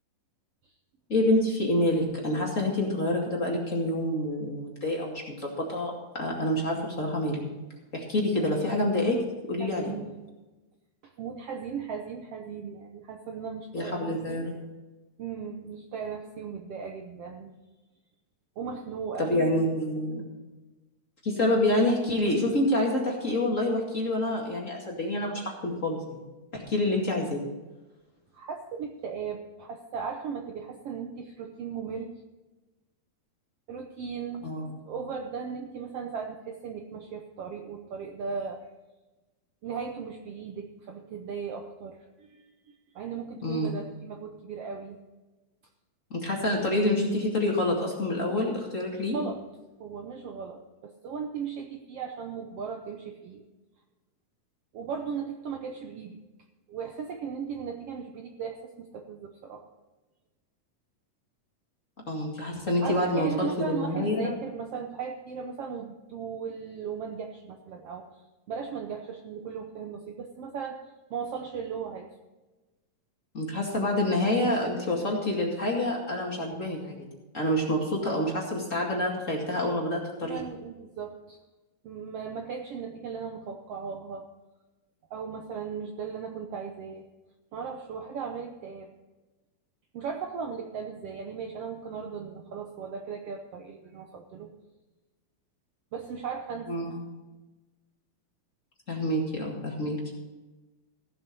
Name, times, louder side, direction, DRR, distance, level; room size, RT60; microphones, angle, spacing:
voice 1, 1.1-7.4 7.9-9.2 9.5-9.9 13.7-14.6 19.2-20.2 21.2-26.3 26.5-27.4 34.4-34.7 43.4-43.7 46.1-49.2 62.1-64.4 73.3-77.0 77.3-80.4 96.7-96.9 98.9-100.1, left 1 dB, 25° left, -2 dB, 2.0 m, -27 dB
voice 2, 8.3-8.8 9.1-9.3 9.6-10.2 11.0-14.5 15.2-17.5 18.6-19.4 28.3-32.1 33.7-34.5 34.9-38.7 39.6-45.0 49.0-49.4 49.8-53.4 54.7-56.2 56.7-59.7 62.8-68.2 68.5-70.8 71.1-72.1 80.2-81.4 81.8-84.3 85.1-87.1 87.5-88.9 89.9-94.5 95.9-96.7, right 6 dB, 90° right, 3 dB, 1.3 m, -37 dB
15.5 x 7.8 x 5.4 m, 1.1 s
omnidirectional pair, 4.0 m